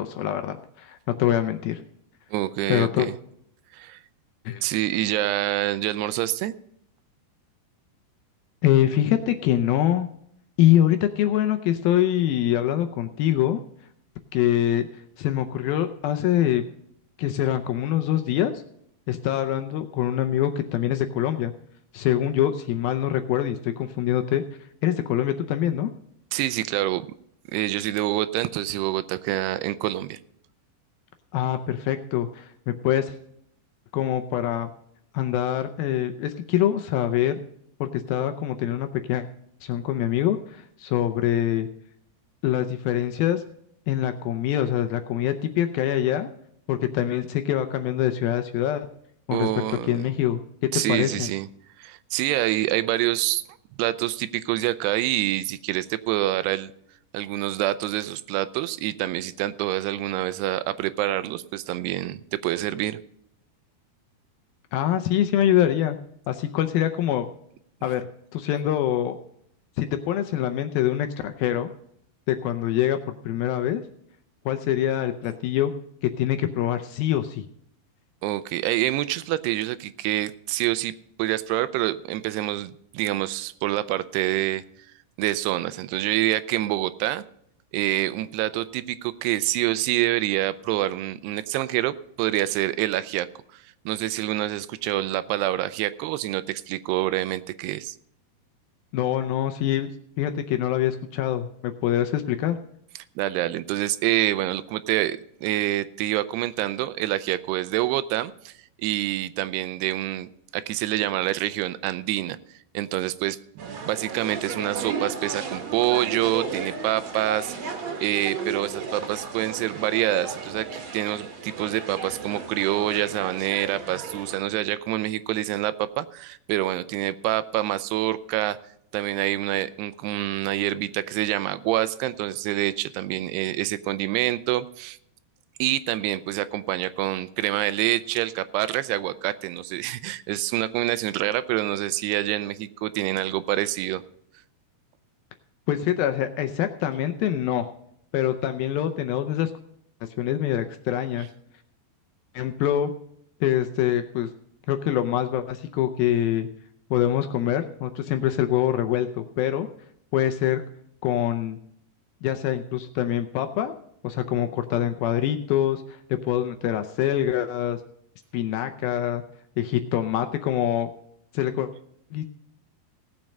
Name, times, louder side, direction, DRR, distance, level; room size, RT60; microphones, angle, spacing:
voice 1, 0.0-1.8 2.7-3.1 4.5-4.6 8.6-10.1 10.6-13.6 14.3-14.9 15.2-16.6 17.2-18.5 19.1-21.5 21.9-24.4 24.8-25.9 31.3-33.2 33.9-34.7 35.1-37.3 37.8-39.2 39.6-41.7 42.4-43.4 43.9-46.3 46.7-48.9 49.3-49.5 49.9-50.4 50.9-51.3 64.7-66.0 66.3-67.3 67.8-68.1 68.3-69.2 69.8-71.7 72.3-73.8 74.5-75.7 76.0-77.5 98.9-99.9 100.2-102.6 145.7-147.7 148.1-149.5 150.2-151.3 152.3-152.9 153.4-154.3 154.7-156.5 156.9-159.7 160.1-160.6 161.0-161.6 162.2-163.7 164.0-167.8 168.3-169.2 169.6-170.9 171.3-171.7 172.1-172.3, left 11 dB, 80° left, 7 dB, 2.3 m, -24 dB
voice 2, 2.3-3.1 3.7-4.0 4.6-6.6 26.3-27.0 27.5-30.2 49.3-50.0 50.7-51.5 51.8-53.4 53.8-56.7 57.1-63.0 78.2-80.9 81.2-84.6 85.2-87.2 87.7-93.3 93.5-98.0 103.2-108.5 108.8-112.4 112.7-117.7 118.0-128.6 128.9-135.0 135.6-144.0, right 15 dB, 85° right, 14 dB, 2.6 m, -26 dB
sound 1, 113.6-124.4, right 5 dB, 50° right, 2.4 m, -34 dB
17.5 x 7.5 x 5.3 m, 0.70 s
omnidirectional pair, 4.7 m